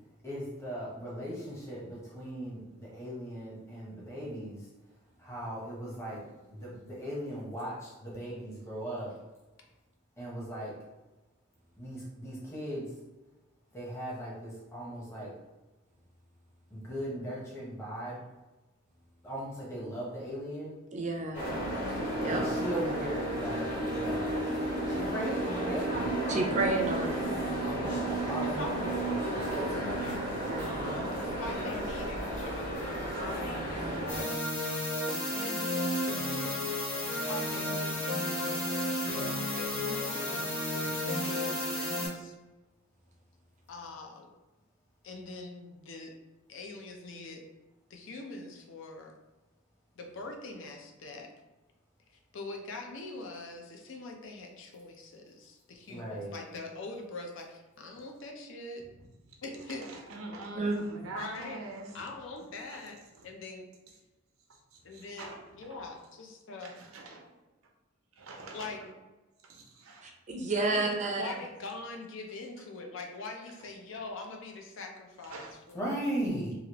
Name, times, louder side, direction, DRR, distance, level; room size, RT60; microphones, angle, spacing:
voice 1, 0.2-4.6 5.2-9.1 10.2-10.7 11.8-12.9 13.7-15.3 16.7-18.2 19.2-20.7 22.3-23.6 23.9-24.4 24.9-26.5 27.6-30.1 30.7-31.2 55.9-56.3 75.7-76.5, right 1 dB, 15° left, -6 dB, 0.9 m, -38 dB
voice 2, 20.9-21.4 22.2-22.4 26.3-27.4 30.4-30.7 60.6-60.8 70.0-71.2, right 3 dB, 35° right, 1 dB, 0.5 m, -31 dB
sound 1, 21.3-34.2, right 1 dB, 35° left, 1.4 m, -33 dB
voice 3, 28.4-28.8 29.9-30.3 31.1-34.3 35.3-36.6 37.3-42.3 43.7-44.3 45.0-46.1 46.5-47.4 47.9-49.2 50.0-51.3 52.1-58.8 59.4-59.9 61.1-61.6 61.9-63.0 63.2-63.7 64.8-66.8 68.5-68.9 70.6-76.0, left 3 dB, 65° left, 2 dB, 0.5 m, -43 dB
sound 2, 34.1-42.1, left 1 dB, 85° left, 1.2 m, -32 dB
voice 4, 59.7-62.1 62.7-62.8 63.2-63.3 64.5-65.4 65.7-65.8 66.6-67.2 68.2-68.9 69.4-70.1 75.2-75.5, right 2 dB, 90° right, 1 dB, 0.6 m, -44 dB
3.1 x 2.4 x 2.9 m, 1.1 s
head